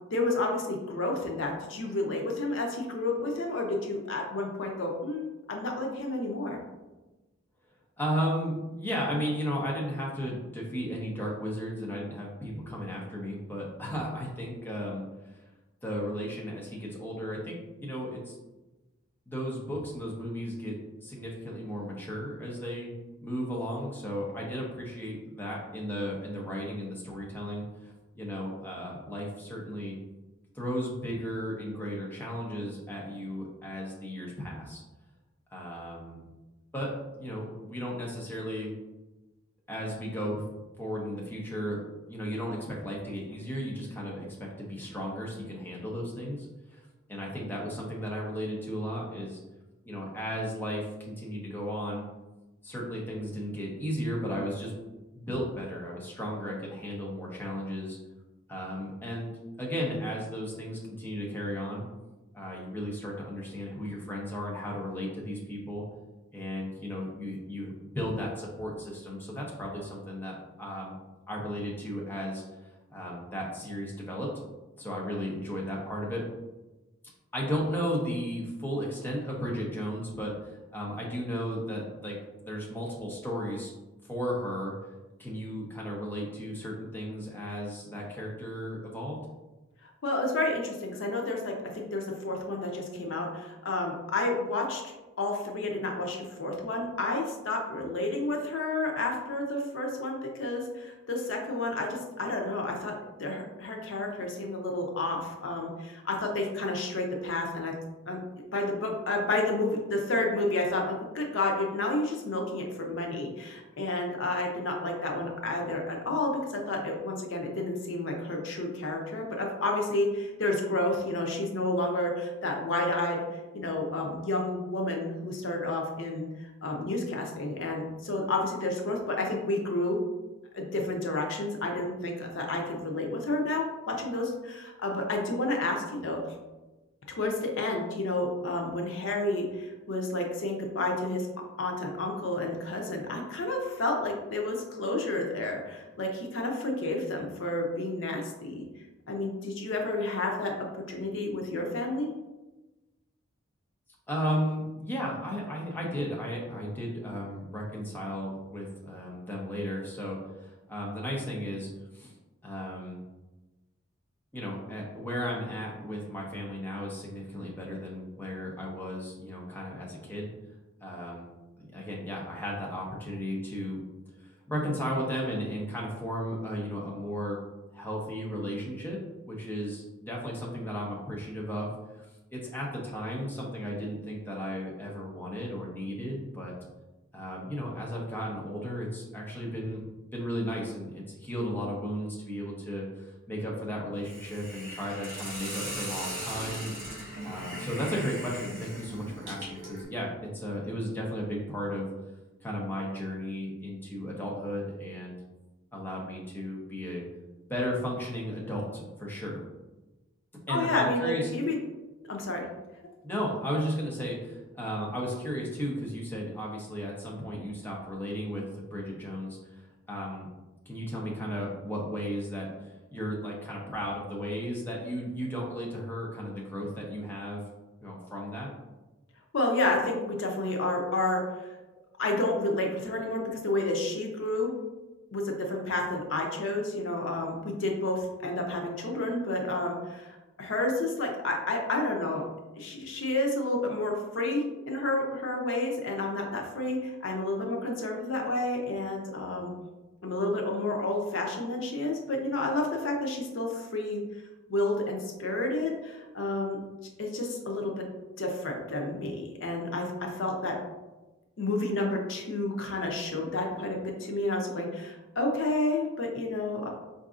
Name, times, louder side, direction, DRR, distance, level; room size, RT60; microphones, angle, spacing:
voice 1, 0.1-6.6 90.0-94.8 95.2-102.9 103.2-107.7 108.1-108.2 108.5-123.2 123.5-126.3 126.6-130.0 130.5-136.2 137.2-141.3 141.6-148.6 149.1-152.1 210.5-211.6 212.1-212.4 229.3-231.2 232.0-234.5 235.1-242.2 242.6-249.5 250.0-254.0 254.5-256.6 257.0-257.8 258.2-260.6 261.4-266.7, left 2 dB, 70° left, 2 dB, 0.6 m, -30 dB
voice 2, 8.0-15.4 15.8-18.4 19.3-20.7 21.0-22.9 23.2-30.0 30.5-34.8 35.5-36.2 36.7-38.7 39.7-40.4 40.8-41.8 42.1-46.8 47.1-49.4 49.8-52.0 52.6-54.7 55.1-58.0 58.5-61.8 62.3-65.8 66.3-71.0 71.3-72.4 72.9-74.3 74.8-76.2 77.3-83.7 84.0-84.7 85.2-89.2 154.1-162.1 162.4-163.0 164.3-170.3 170.8-171.3 171.6-173.8 174.2-177.4 177.7-179.0 179.3-182.0 182.3-186.5 187.1-189.9 190.1-196.7 197.2-201.9 202.4-205.2 205.7-207.0 207.5-209.4 210.5-211.3 213.0-220.3 220.7-227.4 227.8-228.5, equal, 10° left, -4 dB, 0.6 m, -35 dB
Hiss, 194.0-199.9, right 1 dB, 50° right, 1.5 m, -38 dB
4.7 x 2.6 x 2.4 m, 1.1 s
head